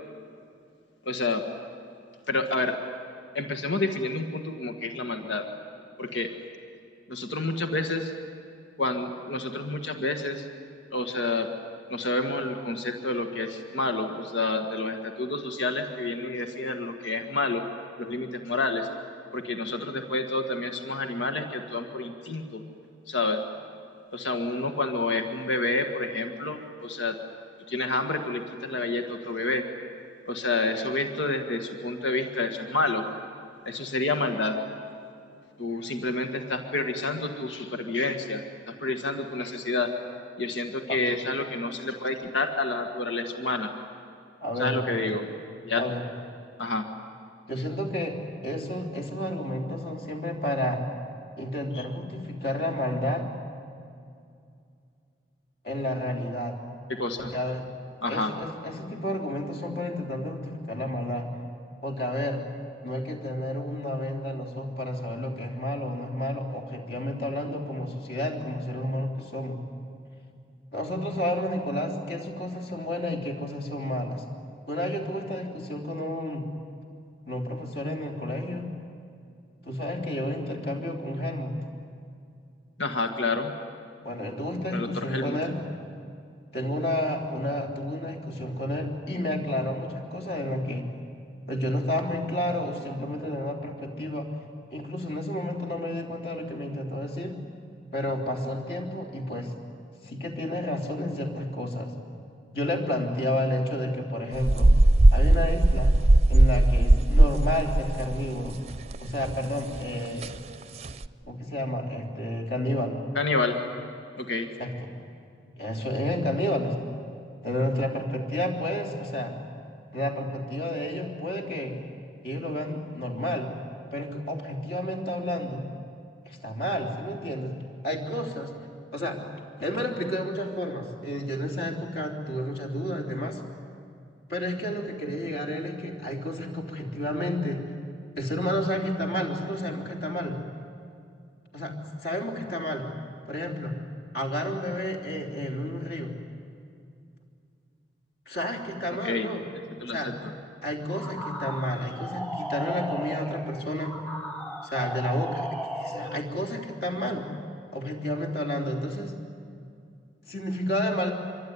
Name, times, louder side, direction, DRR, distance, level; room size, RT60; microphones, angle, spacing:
voice 1, 1.1-1.5 2.3-2.8 3.4-5.5 6.0-6.3 7.1-8.1 8.8-10.5 10.9-11.5 11.9-17.6 18.0-18.9 19.3-22.6 23.1-23.4 24.1-27.2 27.7-29.7 30.3-33.1 33.7-34.6 35.6-39.9 40.4-43.7 44.6-45.3 45.6-45.9 46.6-46.8 51.7-51.9 56.9-57.3 58.0-58.3 82.8-83.5 84.7-85.4 113.2-113.6 114.2-114.5 149.0-149.3 149.8-150.1, left 2 dB, 90° left, 5 dB, 1.8 m, -29 dB
voice 2, 44.4-44.8 45.8-46.0 47.5-48.2 48.4-50.8 51.4-53.3 55.6-56.6 57.2-57.6 58.1-61.3 61.8-62.4 62.8-69.6 70.7-74.2 74.7-76.5 77.3-78.7 79.7-81.6 84.0-85.6 86.5-90.9 91.5-94.3 94.7-97.4 97.9-99.5 100.0-101.9 102.5-104.7 105.1-105.9 106.3-108.6 109.0-110.3 111.2-113.0 114.6-114.7 115.6-116.8 117.4-119.4 119.9-121.8 122.2-123.5 123.9-125.7 126.3-127.6 127.8-128.5 128.9-129.3 129.6-133.4 134.3-137.6 138.2-140.4 141.5-141.8 142.0-142.9 143.3-143.8 144.1-146.1 148.3-149.5 149.9-150.1 150.6-153.9 154.6-155.5 155.8-157.3 157.7-159.1 160.3-161.1, left 1 dB, 60° left, 1 dB, 3.5 m, -31 dB
sound 1, 104.3-109.0 109.2-109.4 109.7-109.8 110.2-110.4 110.8-111.1, right 1 dB, 35° right, 0.6 m, -19 dB
sound 2, 150.9-156.3, equal, 10° left, 1.3 m, -35 dB
25.5 x 23.5 x 9.7 m, 2.4 s
head